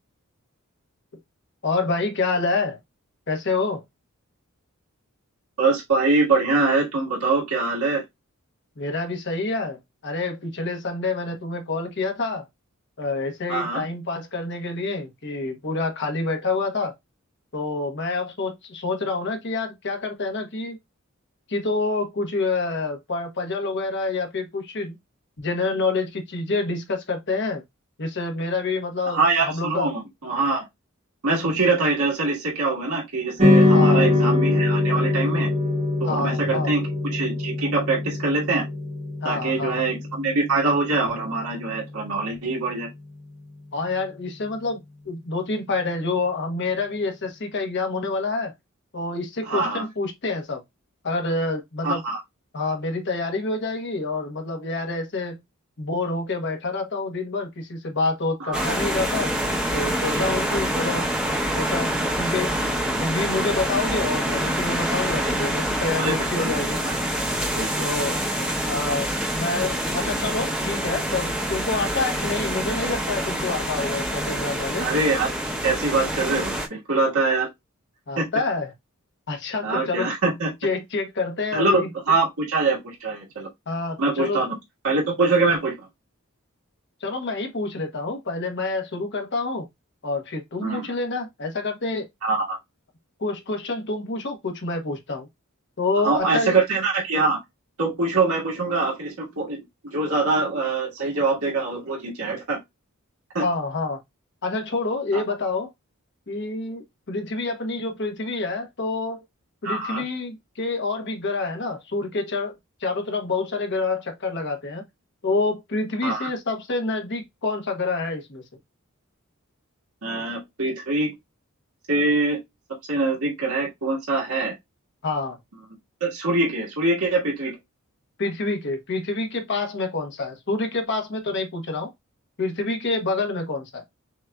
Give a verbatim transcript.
और भाई क्या हाल है? कैसे हो? बस भाई बढ़िया है। तुम बताओ क्या हाल है। मेरा भी सही है। अरे पिछले संडे मैंने तुम्हें कॉल किया था, अ, ऐसे हाँ ही हाँ। टाइम पास करने के लिए कि पूरा खाली बैठा हुआ था। तो मैं अब सोच सोच रहा हूँ ना कि यार क्या करते हैं ना कि कि तो कुछ पजल वगैरह या फिर कुछ जनरल नॉलेज की चीजें डिस्कस करते हैं। जैसे मेरा भी मतलब हाँ यार हम लोग सुनो। का। हाँ, मैं सोच ही रहा था दरअसल इससे क्या होगा ना कि जैसे हमारा हाँ एग्जाम भी है आने वाले टाइम में। तो हम हाँ ऐसा करते हैं हाँ कि कुछ जीके का प्रैक्टिस कर लेते हैं, हाँ ताकि जो है हाँ एग्जाम में भी फायदा हो जाए और हमारा जो है थोड़ा नॉलेज भी बढ़ जाए। हाँ यार, इससे मतलब दो तीन फायदे हैं। जो हम मेरा भी एसएससी का एग्जाम होने वाला है, तो इससे हाँ क्वेश्चन हाँ पूछते हैं सब। अगर अ, हाँ मतलब हाँ हाँ, मेरी तैयारी भी हो जाएगी। और मतलब यार ऐसे बोर होके बैठा रहता हूँ दिन भर, किसी से बात वोत करना नहीं रहता। तो सोच रहा हूँ कि मतलब ऐसा तुम भी तुम भी मुझे बताओगे और मैं भी तुम्हें बताऊंगा, तो दोनों की तैयारी अच्छी हो जाएगी। तो आ, मैं अच्छा चलो ठीक है। तो तुमको आता है कि नहीं? मुझे नहीं लगता है तुमको आता होगा इतना जनरल नॉलेज। अरे यार, कैसी बात कर रहे हो, बिल्कुल आता है यार। आता है? अच्छा तो और चलो, क्या। चेक चेक करते हैं चलो। अभी। हाँ, पूछा जाए पूछा जाए चलो। हाँ तो मैं चलो। पूछता हूँ, पहले तो पूछोगे मैं पूछूँ। चलो मैं ही पूछ लेता हूँ, पहले मैं शुरू करता हूँ और फिर तुम पूछ हम्म, लेना। ऐसा करते हैं, हाँ हाँ कुछ क्वेश्चन तुम पूछो, कुछ मैं पूछता हूँ। तो हाँ, अच्छा ऐसा ये। करते हैं ना कि हाँ, तो पूछो मैं पूछूंगा, फिर इसमें पो- जो ज्यादा अ, सही जवाब देगा वो जीत जाएगा। हाँ हाँ। अच्छा छोड़ो, ये हाँ बताओ कि पृथ्वी, अपनी जो पृथ्वी है, तो हाँ पृथ्वी के और भी ग्रह है ना, सूर्य के चार, चारों तरफ बहुत सारे ग्रह चक्कर लगाते हैं। तो पृथ्वी हाँ। से सबसे नजदीक कौन सा ग्रह है इसमें से? अ, पृथ्वी से सबसे नजदीक ग्रह कौन सा है? हाँ, हम्म, तो सूर्य के सूर्य के या पृथ्वी के? पृथ्वी के पृथ्वी के पास में कौन सा है? सूर्य के पास में तो नहीं पूछ रहा हूँ, पृथ्वी के बगल में कौन सा है?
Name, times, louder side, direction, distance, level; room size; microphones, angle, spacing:
voice 1, 1.6-2.8 3.3-3.8 8.8-12.5 13.0-16.9 17.5-20.8 21.5-25.0 25.4-27.6 28.0-29.9 33.7-34.1 36.1-36.7 39.2-39.8 43.7-48.5 48.9-50.6 51.0-52.0 52.5-55.4 55.8-59.3 59.7-61.1 61.5-62.6 63.0-66.8 67.8-68.2 68.7-74.9 78.1-78.7 79.3-80.1 80.6-81.9 83.7-84.4 87.0-89.7 90.0-92.1 93.2-95.3 95.8-96.6 103.4-104.0 104.4-105.7 106.3-109.2 109.6-112.5 112.8-114.8 115.2-118.4 125.0-125.4 128.2-131.9 132.4-133.8, left 3 dB, 55° left, 1.1 m, -27 dB
voice 2, 5.6-8.0 13.5-13.9 29.1-30.6 31.2-35.5 36.0-36.8 37.1-38.7 39.2-42.9 49.5-49.8 51.8-52.2 58.5-58.7 66.0-66.9 67.5-67.9 74.8-75.3 75.6-77.5 78.2-78.3 79.6-80.5 81.5-83.5 84.0-84.5 84.8-85.7 90.6-90.9 92.2-92.6 96.0-97.4 97.8-99.6 99.9-102.6 103.3-103.4 105.1-105.2 109.6-110.0 116.0-116.3 120.0-121.1 121.9-122.4 122.9-124.5 126.0-127.5, right 3 dB, 85° right, 1.7 m, -24 dB
sound 1, 33.4-41.9, left 2 dB, 35° right, 1.1 m, -23 dB
sound 2, 58.5-76.7, right 1 dB, 5° right, 0.8 m, -26 dB
6.2 x 2.6 x 2.3 m
head